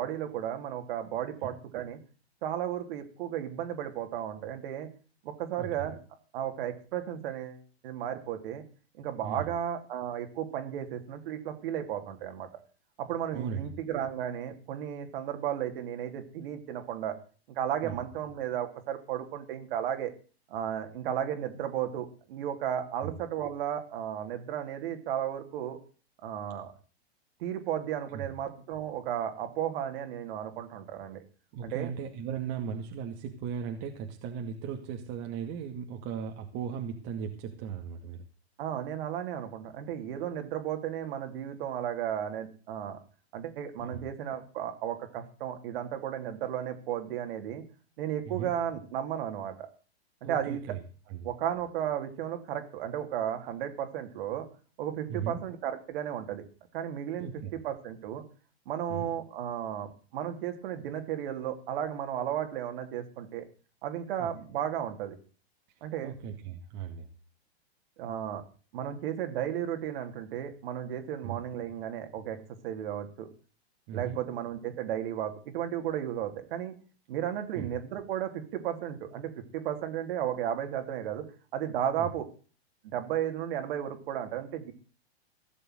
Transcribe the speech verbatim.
బాడీలో కూడా మనం ఒక బాడీ పార్ట్స్ కానీ చాలా వరకు ఎక్కువగా ఇబ్బంది పడిపోతా ఉంటాయి. అంటే ఒక్కసారిగా ఓకే. ఆ ఒక ఎక్స్‌ప్రెషన్స్ అనేది మారిపోతే ఇంకా హ్మ్. బాగా ఆహ్, ఎక్కువ పని చేసేసినట్లు ఇట్లా ఫీల్ అయిపోతుంటాయన్నమాట. అప్పుడు మనం అవునండి. ఇంటికి రాంగానే కొన్ని సందర్భాల్లో అయితే నేనైతే తిని తినకుండా ఇంకా అలాగే హ్మ్. మంచం మీద ఒక్కసారి పడుకుంటే ఇంకా అలాగే ఆహ్, ఇంకా అలాగే నిద్రపోతూ ఈ యొక్క అలసట వల్ల ఆహ్, నిద్ర అనేది చాలా వరకు ఆహ్, తీరిపోద్ది ఓకే. అనుకునేది మాత్రం ఒక అపోహ అనే నేను అనుకుంటుంటానండి. ఓకే. అంటే అంటే ఎవరన్నా మనుషులు అలసిపోయారంటే ఖచ్చితంగా నిద్ర వచ్చేస్తదనేది ఒక అపోహ, మిత్ అని జెప్పి చెప్తున్నారనమాట మీరు. ఆ! నేను అలానే అనుకుంటా. అంటే ఏదో నిద్రపోతేనే మన జీవితం అలాగా నె ఆహ్, అంటే మనం హ్మ్. చేసిన ప ఒక కష్టం ఇదంతా కూడా నిద్రలోనే పోద్ది అనేది నేను హుహు. ఎక్కువగా నమ్మను అనమాట. అంటే ఓకే. అది క ఓకే. అండి. ఒకానొక విషయంలో కరెక్ట్. అంటే ఒక వంద శాతం ఒక హుహు. యాభై శాతం కరెక్ట్ గానే ఉంటది. కానీ మిగిలిన ఓకే. యాభై శాతం మనం హ్మ్. ఆహ్, మనం చేసుకునే దినచర్యల్లో అలాగే మనం అలవాట్లు ఏమన్నా చేసుకుంటే అవి ఇంకా హ్మ్. బాగా ఉంటది. అంటే ఓకే. ఓకే. ఆ! అండి. ఆహ్, మనం చేసే డైలీ రొటీన్ అంటుంటే, మనం చేసే హ్మ్. మార్నింగ్ లెగింగానే ఒక ఎక్సర్‌సైజ్ గావచ్చు, హుహు. లేకపోతే మనం చేసే డైలీ వాక్ ఇటువంటివి కూడా యూజ్ అవుతాయి. కానీ మీరన్నట్లు ఈ హ్మ్. నిద్ర కూడా యాభై శాతం అంటే యాభై శాతం అంటే ఒక యాభై శాతం కాదు. అది హ్మ్. దాదాపు డెబ్బై ఐదు ఎనభై వరకు కూడా అంటారు. అంటే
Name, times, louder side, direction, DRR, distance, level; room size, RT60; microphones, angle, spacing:
voice 1, 0.0-2.0 2.4-4.9 5.2-6.0 6.3-8.6 9.0-12.6 13.0-17.2 17.6-20.1 20.5-25.8 26.2-26.7 27.4-31.2 31.6-31.9 38.6-43.0 43.3-47.6 48.0-49.7 50.2-50.6 51.2-54.5 54.8-56.4 56.7-58.2 58.7-63.4 63.8-65.2 65.8-66.1 68.0-68.4 68.7-72.4 72.6-73.3 73.9-76.7 77.1-81.2 81.5-82.3 82.8-84.7, right 10 dB, 60° right, 6 dB, 3.1 m, -34 dB
voice 2, 13.3-13.7 17.8-18.0 23.0-23.1 28.1-28.3 31.5-38.2 43.8-44.0 48.2-48.5 50.2-50.8 51.1-51.3 55.1-55.4 57.2-57.5 58.9-59.1 64.2-64.3 66.0-67.1 71.2-71.4 73.9-74.2 77.5-77.7 82.0-82.1, right 7 dB, 40° right, 3 dB, 2.2 m, -37 dB
17.0 x 6.7 x 8.1 m, 0.37 s
hypercardioid pair, 125°, 33 cm